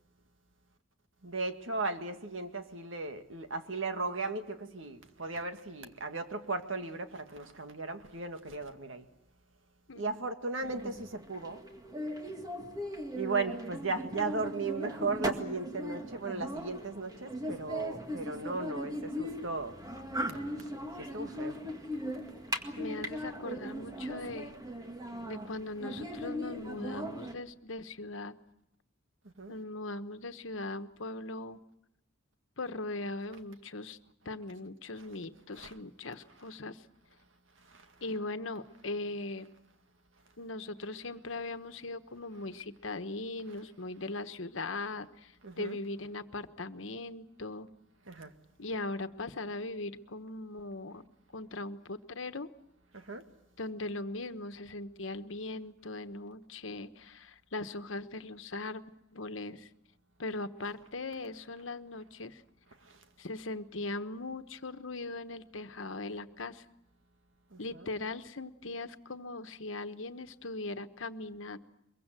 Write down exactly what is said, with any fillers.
De hecho, al día siguiente así le, así le rogué a mi tío que si podía ver si había otro cuarto libre para que nos cambiaran, porque yo ya no quería dormir ahí. Y afortunadamente sí se pudo. Y bueno, pues ya, ya dormí mejor la siguiente noche, bueno, las siguientes noches, pero, pero no, no, ese susto, susto feo. Me haces acordar mucho de, de cuando nosotros nos mudamos de, de ciudad. Uh-huh. Nos mudamos de ciudad a un pueblo pues rodeado de muchos, también muchos mitos y muchas cosas. Y bueno, eh, nosotros siempre habíamos sido como muy citadinos, muy de la ciudad, uh-huh. de vivir en apartamento. Uh-huh. Y ahora pasar a vivir como contra un potrero, uh-huh. donde lo mismo, se sentía el viento de noche, las hojas de los árboles, pero aparte de eso en las noches se sentía mucho ruido en el tejado de la casa. Uh-huh. Literal sentías como si alguien estuviera caminando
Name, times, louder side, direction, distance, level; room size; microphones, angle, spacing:
voice 1, 1.2-9.0 10.0-11.6 13.2-19.7 21.0-21.6 29.4-29.6 35.0-35.1 35.5-35.8 37.7-37.8 45.4-45.8 48.1-48.3 52.9-53.2 60.6-60.7 62.9-63.0 67.5-67.9, right 3 dB, 80° right, 2.1 m, -36 dB
sound 1, 10.6-27.3, equal, 20° right, 2.0 m, -39 dB
voice 2, 22.8-24.5 25.2-28.3 29.5-31.6 32.6-34.0 34.2-36.8 38.0-39.5 40.4-47.7 48.6-51.0 51.3-52.5 53.6-58.8 59.1-59.7 60.2-62.4 63.2-66.6 67.6-71.6, left 2 dB, 75° left, 1.3 m, -39 dB
23.5 x 23.0 x 7.7 m
head